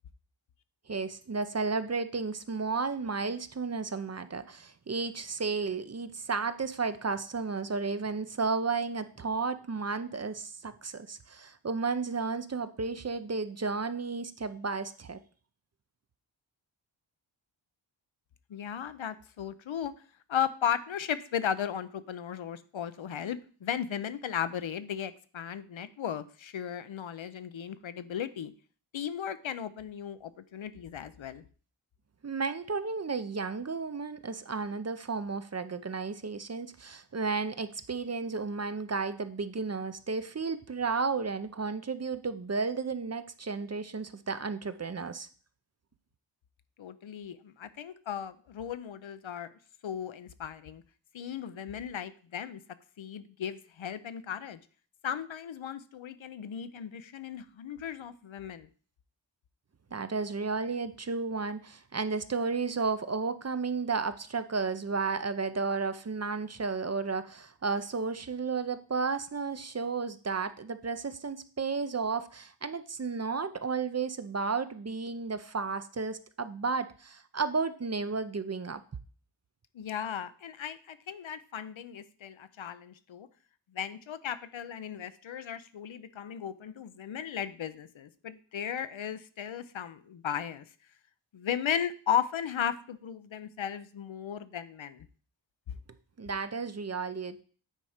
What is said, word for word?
Yes, the celebrating small milestone as a matter. Each sale, each satisfied customers, or even surviving a thought month is success. Women learns to appreciate their journey step by step. Yeah, that's so true. Uh, partnerships with other entrepreneurs als- also help. When women collaborate, they expand networks, share knowledge, and gain credibility. Teamwork can open new opportunities as well. Mentoring the younger woman is another form of recognitions. When experienced women guide the beginners, they feel proud and contribute to build the next generations of the entrepreneurs. Totally. Um, I think uh, role models are so inspiring. Seeing women like them succeed gives help and courage. Sometimes one story can ignite ambition in hundreds of women. That is really a true one. And the stories of overcoming the obstacles, wha- whether a financial or a, a social or a personal, shows that the persistence pays off. And it's not always about being the fastest, uh, but about never giving up. Yeah, and I, I think that funding is still a challenge though. Venture capital and investors are slowly becoming open to women led businesses, but there is still some bias. Women often have to prove themselves more than men. That is really it.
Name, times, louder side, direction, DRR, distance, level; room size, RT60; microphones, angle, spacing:
voice 1, 0.9-15.2 32.2-45.3 59.9-78.8 96.2-97.4, right 4 dB, 35° right, 12 dB, 0.6 m, -33 dB
voice 2, 18.5-19.9 20.3-28.5 28.9-31.4 46.8-49.5 49.8-50.8 51.1-52.6 53.0-54.6 55.0-58.7 79.7-83.3 83.7-90.6 91.3-95.1, left 8 dB, 75° left, 13 dB, 0.7 m, -36 dB
9.0 x 4.2 x 5.0 m, 0.43 s
wide cardioid pair, 55°, 47 cm